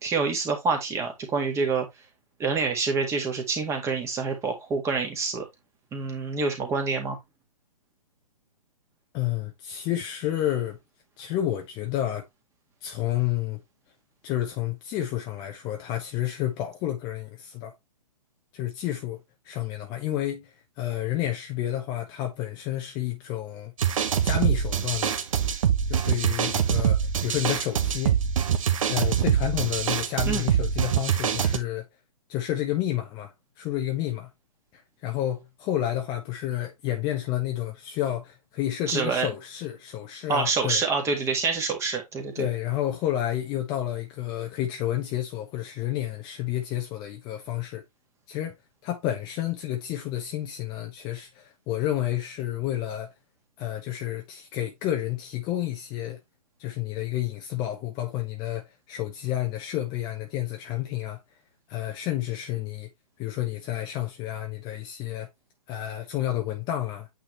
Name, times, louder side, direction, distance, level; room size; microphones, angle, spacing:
voice 1, 0.0-1.9 2.4-5.5 5.9-7.2 30.3-30.5 38.9-39.3 40.3-42.5, right 4 dB, 15° right, 1.8 m, -27 dB
voice 2, 9.1-10.8 11.2-12.3 12.8-13.6 14.2-17.7 18.5-19.2 19.4-23.7 24.2-25.2 25.9-28.2 28.9-31.9 32.3-34.3 34.7-40.8 42.3-47.8 48.3-48.5 48.8-53.1 53.6-56.2 56.6-61.2 61.7-62.9 63.2-65.3 65.7-67.1, left 13 dB, 20° left, 0.9 m, -30 dB
sound 1, 23.8-31.6, right 8 dB, 55° right, 1.2 m, -24 dB
8.7 x 3.9 x 3.1 m
hypercardioid pair, 145°, 20 cm